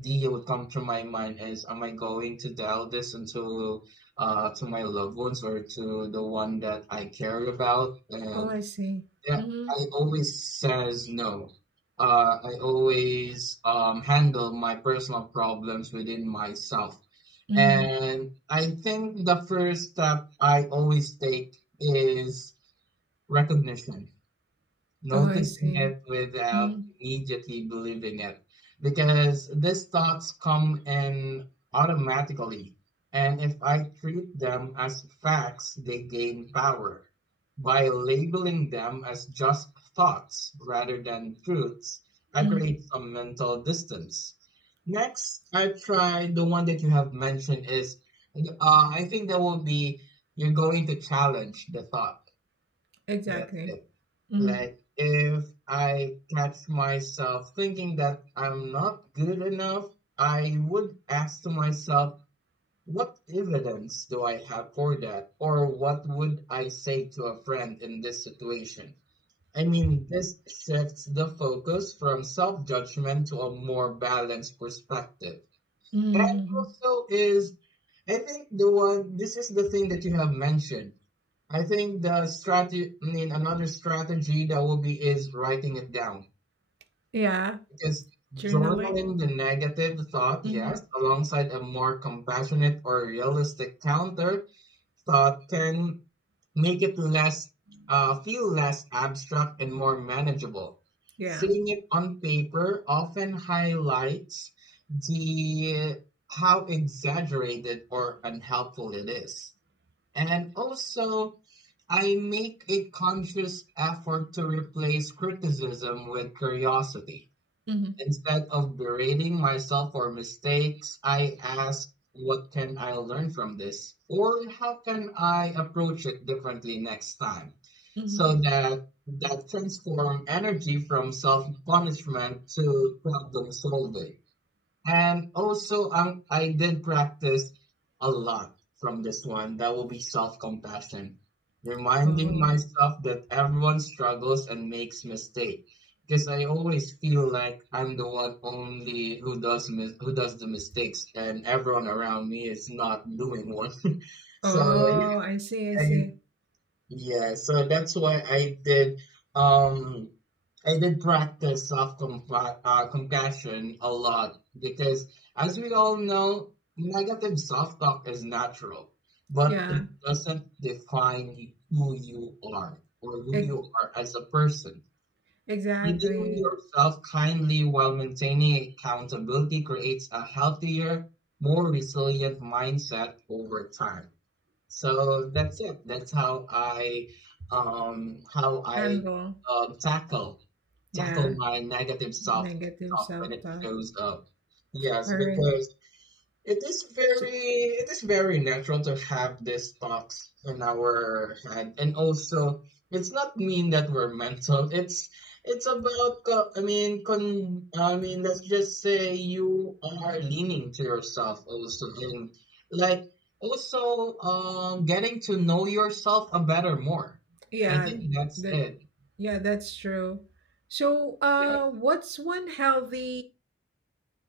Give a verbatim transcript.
idea would come to my mind is, am I going to tell this into uh to my loved ones or to the one that I care about? Oh, And I see. yeah, Mm-hmm. I always says no. Uh, I always um handle my personal problems within myself. Mm-hmm. And I think the first step I always take is recognition, Oh, I noticing see. it without Mm-hmm. immediately believing it. Because these thoughts come in automatically. And if I treat them as facts, they gain power. By labeling them as just thoughts rather than truths, I Mm-hmm. create some mental distance. Next, I try the one that you have mentioned is, uh, I think that will be you're going to challenge the thought. That's Exactly. it. Mm-hmm. Like if I catch myself thinking that I'm not good enough, I would ask to myself, what evidence do I have for that? Or what would I say to a friend in this situation? I mean, this shifts the focus from self judgment to a more balanced perspective. And Mm-hmm. also is, I think the one, this is the thing that you have mentioned. I think the strategy, I mean, another strategy that will be is writing it down, Yeah. because Journaling. journaling the negative thought, Mm-hmm. yes, alongside a more compassionate or realistic counter thought can make it less, uh, feel less abstract and more manageable. Yeah. Seeing it on paper often highlights the how exaggerated or unhelpful it is. And also, I make a conscious effort to replace criticism with curiosity. Mm-hmm. Instead of berating myself for mistakes, I ask, what can I learn from this? Or how can I approach it differently next time? So Mm-hmm. that that transform energy from self-punishment to problem solving. And also, um, I did practice a lot from this one. That will be self-compassion, reminding Oh. myself that everyone struggles and makes mistakes. Because I always feel like I'm the one only who does mis- who does the mistakes, and everyone around me is not doing one. So yeah, Oh, I see. I I see. yeah. So that's why I did. Um, I did practice self uh, compassion a lot because, as we all know, negative self talk is natural, but it Yeah. doesn't define y- who you are or who Ex- you are as a person. Leading exactly. yourself kindly while maintaining accountability creates a healthier, more resilient mindset over time. So that's it. That's how I, um, how I Handle. um, tackle tackle Yeah. my negative self Negative talk when it self-talk. shows up. Yes, All right. because it is So, very it is very natural to have these thoughts in our head, and also it's not mean that we're mental. It's it's about co- I mean con I mean let's just say you are leaning to yourself also, and like also um getting to know yourself a better more. I yeah, think that's that it. yeah, that's true. So, uh, what's one healthy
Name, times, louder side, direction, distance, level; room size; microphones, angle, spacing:
voice 1, 0.0-3.8 4.2-8.5 9.2-9.4 9.7-11.5 12.0-16.9 17.5-21.4 21.8-22.5 23.3-24.0 25.0-26.7 27.0-28.3 28.8-31.4 31.7-32.7 33.1-37.0 37.6-39.6 40.0-42.0 42.3-44.3 44.9-47.9 48.3-49.9 50.4-52.1 53.3-53.8 54.4-54.7 55.0-59.8 60.2-62.1 62.9-68.9 69.5-75.4 76.1-77.5 78.1-80.9 81.5-86.2 87.8-88.0 88.3-94.4 95.1-95.9 96.5-97.4 97.9-100.7 101.3-104.5 104.9-105.9 106.3-109.5 110.1-111.3 111.9-117.2 118.0-121.9 122.1-127.5 128.1-128.8 129.1-134.1 134.8-137.4 138.0-138.5 138.8-141.1 141.6-145.6 146.1-155.1 155.7-156.0 156.9-158.9 159.3-160.1 160.6-165.0 165.4-166.4 166.8-168.8 169.3-172.8 173.0-174.8 175.8-181.0 181.4-184.0 184.7-189.0 189.5-190.3 190.9-192.5 192.9-194.2 194.7-195.7 196.4-202.6 202.9-212.3 212.7-213.0 213.4-217.1 217.7-218.7 221.5-221.6, right 2 dB, 20° right, 1.0 m, -27 dB
voice 2, 8.3-9.0 9.4-9.7 17.5-17.9 25.1-25.9 26.5-26.9 42.4-42.6 53.1-53.8 54.3-54.6 75.9-76.7 87.1-87.6 88.4-89.0 90.4-90.8 97.8-97.9 101.2-101.5 117.7-118.0 128.0-128.2 142.0-142.5 154.4-156.1 169.5-169.9 173.3-173.6 175.5-176.5 188.8-189.3 190.9-191.4 192.2-193.7 195.1-195.4 217.5-217.9 218.4-218.6 219.2-220.2 220.7-223.2, right 3 dB, 60° right, 0.6 m, -28 dB
9.1 x 3.3 x 5.2 m
head